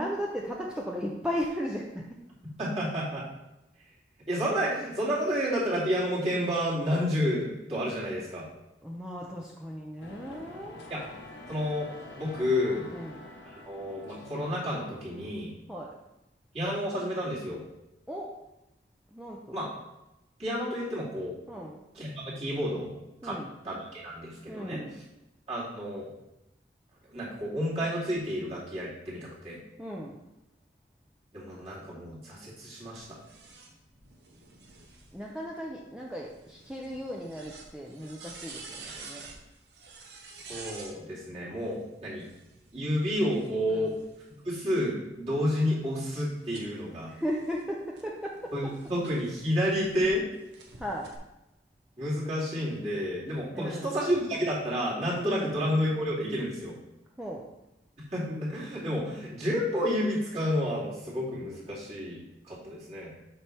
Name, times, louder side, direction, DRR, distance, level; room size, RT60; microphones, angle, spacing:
voice 1, 0.0-2.2 8.8-10.8 12.9-13.2 15.7-15.9 18.1-18.4 19.1-19.6 21.5-21.8 23.2-23.5 24.5-25.0 29.8-30.2 35.1-39.3 43.7-43.9 47.1-48.5 50.8-51.1 53.5-54.0 55.2-55.6 57.2-57.5, equal, 5° right, -2 dB, 0.5 m, -36 dB
voice 2, 2.6-3.2 4.3-8.5 10.9-11.1 11.5-11.9 12.2-12.9 13.4-15.5 16.5-17.6 19.5-19.7 20.4-21.3 21.9-22.9 23.2-23.4 23.6-24.8 25.5-26.1 27.0-29.6 31.3-33.2 40.3-42.2 42.7-43.9 44.3-47.1 48.5-50.3 52.0-56.8 58.1-63.1, equal, 35° right, -8 dB, 2.6 m, -30 dB
sound 1, 10.0-15.4, left 2 dB, 85° left, 1.1 m, -47 dB
sound 2, 33.0-41.0 42.1-44.5 45.0-50.1 50.5-51.2, right 4 dB, 70° right, 1.1 m, -50 dB
7.2 x 5.7 x 3.4 m, 0.94 s
head